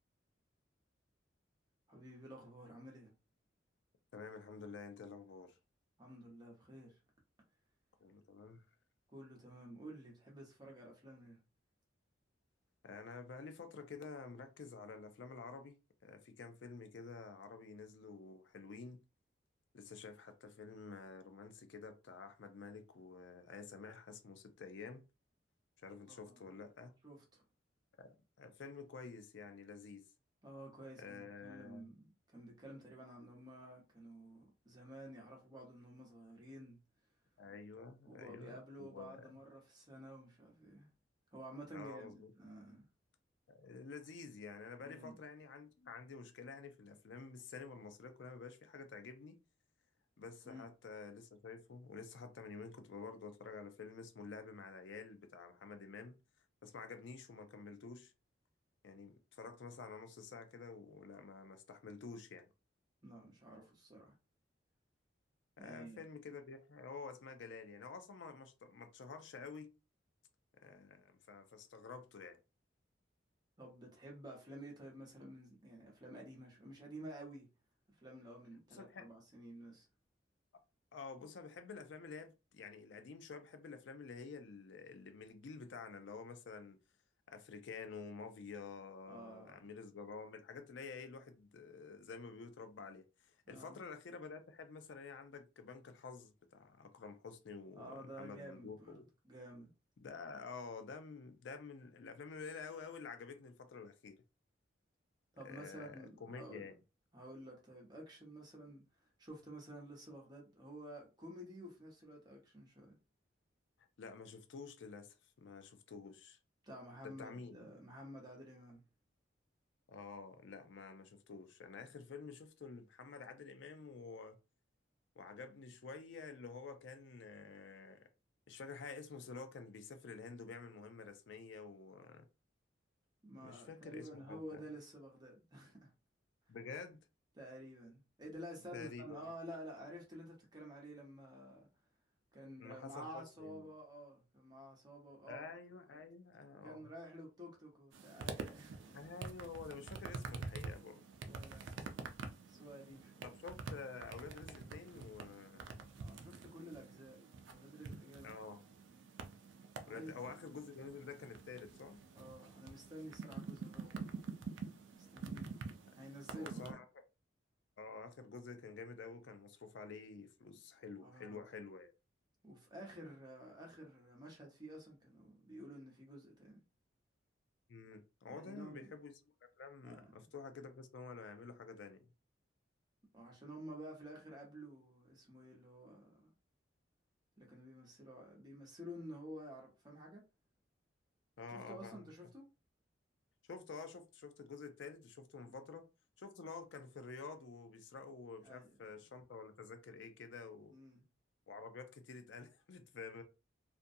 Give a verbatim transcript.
حبيبي، إيه الأخبار؟ عامل إيه؟ تمام الحمد لله، انت ايه الاخبار؟ الحمد لله بخير. كله تمام. كله تمام. قول لي، بتحب تتفرج على أفلام إيه؟ انا بقالي فتره كده مركز على الافلام العربي، آه، في كام فيلم كده عربي نزلوا حلوين. لسه شايف حتى فيلم آه، رومانسي كده بتاع احمد مالك وآية سماحة اسمه ست ايام. مش عارف انت شفته آه، ولا لا. شفته. آه، فيلم كويس يعني لذيذ. آه كويس. كان آه، بيتكلم كان بيتكلم تقريبا عن إن هما كانوا زمان يعرفوا بعض إن هما صغيرين، ايوه ايوه وبيقابلوا و بعض مرة في السنة ومش عارف إيه. هو عامة جامد. اه آه. لذيذ يعني. انا بقالي فتره يعني عندي عندي مشكله يعني في الافلام السينما المصريه كلها، ما بقاش في حاجه تعجبني. بس مم. حتى لسه شايفه، ولسه حتى من يومين كنت برضه بتفرج على فيلم اسمه اللعب مع العيال بتاع محمد إمام. بس ما عجبنيش وما كملتوش. يعني اتفرجت مثلا على نص ساعة كده ولا ما ما استحملتوش يعني. لا، مش عارفه الصراحة. آه يعني فيلم كده بيحكي، هو اسمها جلال يعني، هو أصلا ما ما اشت- ما اتشهرش قوي. آه ف- فاستغربته يعني. طب بتحب أفلام إيه؟ طيب مثلا من يعني أفلام قديمة، شو مش قديمة قوي، أفلام اللي هو من بص أنا تلات أربع بحب سنين مثلا. اه بص انا بحب الافلام اللي هي بت- يعني القديم شويه. بحب الافلام اللي هي ال- اللي من الجيل بتاعنا، اللي هو مثلا افريكانو، مافيا، آه. امير الظلام، الحاجات اللي هي ايه الواحد آه، زي ما بيقول اتربى عليها. الفتره آه. الاخيره بدات احب مثلا ايه، عندك بنك الحظ بتاع اكرم حسني اه، ده ومحمد جامد ممدوح. برضه، جامد. ده اه ده م- ده من الافلام القليله قوي قوي اللي عجبتني الفتره الاخيره. طب آه مثلا كوميديا هقول يعني. هقول لك طيب اكشن مثلا. شفت مثلا لسه بغداد؟ هو كوميدي وفي نفس الوقت اكشن شويه. لا ما شفتوش للاسف، ما شفتوش. بتاع ده بتاع محمد مين؟ محمد عادل امام. اه لا ما ما شفتوش. انا اخر فيلم شفته لمحمد عادل امام و... وعجبني شويه، اللي هو كان آه، مش فاكر حاجه اسمه، بس اللي هو كان بيسافر الهند وبيعمل مهمه رسميه ومش ما فاكر اسمه تقريبا هو ده حتى. لسه بغداد. بجد. تقريبا. ايه ده؟ لا، استنى استنى، تقريبا اه لا لا، عرفت اللي انت بتتكلم عليه. لما مع كان حسن معاه عصابة، حسني. اه كان معاه عصابة، اه ايوه ايوه كان اه. رايح له بتوك توك وبتاع، ايوه. ايوه هو ده، مش فاكر اسمه الحقيقه برضه. لا لا، بس هو قديم طب شوية. شفت آه، اولاد رزق اتنين و اه، شفت كل الأجزاء. بدر الجامد. اه ولاد- هو عايز. اخر جزء اللي نزل ده كان التالت صح؟ اه، أنا مستني الصراحة الجزء الرابع، مستنيه. هو هينزلوا اه. صراحة اه آخر جزء كان جامد أوي، كان مصروف عليه فلوس حلوة حلوة اه، حلوة يعني. وفي آخر آخر مشهد فيه أصلا كانوا بيقولوا إن في جزء تاني. مم. هو مع دايما إنهم بيحبوا يسيبوا الأفلام آه مفتوحة كده بحيث إن هو لو يعملوا حاجة تانية. عشان هما بقى في الآخر قابلوا اسمه إيه اللي هو اللي كانوا بيمثلوا بيمثلوا إن هو يعرف، فاهم حاجة؟ اه اه شفته أصلا؟ أنت فاهم. شفته؟ شفت اه شفت شفت الجزء التالت، شفته من فترة. شفت اللي هو كان في الرياض وبيسرقوا مش عارف أيوه. شنطة ولا تذاكر ايه كده و... مم. وعربيات كتير اتقلبت فاهم.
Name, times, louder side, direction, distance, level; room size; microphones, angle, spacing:
voice 1, 1.9-3.1 6.0-6.9 9.1-11.4 26.1-26.5 27.0-27.4 30.4-36.8 38.0-40.9 41.3-42.9 44.8-45.2 50.4-50.7 63.0-64.1 65.6-66.0 73.6-77.5 77.9-79.9 89.1-89.7 93.5-93.8 97.7-99.7 105.3-106.7 107.1-113.0 116.6-118.8 133.2-135.9 137.3-141.7 142.3-145.4 145.9-146.0 146.6-149.0 151.3-151.8 152.5-153.2 156.0-157.2 157.5-158.4 159.9-160.2 162.1-164.1 164.9-165.5 165.9-166.8 171.0-171.4 172.4-176.6 178.3-179.0 179.8-180.3 183.1-186.4 187.4-190.2 191.5-192.5 195.4-195.5 198.4-198.8 200.7-201.0, right 1 dB, 20° right, 0.8 m, -52 dB
voice 2, 4.1-5.6 8.0-8.6 12.8-15.8 16.0-19.0 19.7-25.0 25.8-26.9 28.0-30.0 31.0-31.9 37.4-39.3 41.7-42.3 43.5-49.3 50.2-56.1 56.6-58.1 58.8-62.5 65.6-69.7 70.6-72.4 78.7-79.1 80.9-86.8 87.3-99.0 100.0-104.2 105.4-106.0 106.2-106.8 114.0-116.4 117.0-117.7 119.9-124.4 125.2-128.0 128.5-132.2 133.4-134.6 136.5-137.0 138.7-139.3 142.6-143.7 145.3-146.8 148.9-151.0 153.2-155.8 158.2-158.6 159.9-162.0 166.3-166.9 167.8-171.9 177.7-179.1 179.6-182.0 191.4-192.0 193.5-195.8 196.2-200.7 201.5-203.2, left 4 dB, 70° left, 0.4 m, -50 dB
sound 1, 147.9-166.7, right 4 dB, 80° right, 0.4 m, -48 dB
2.5 x 2.2 x 2.6 m
head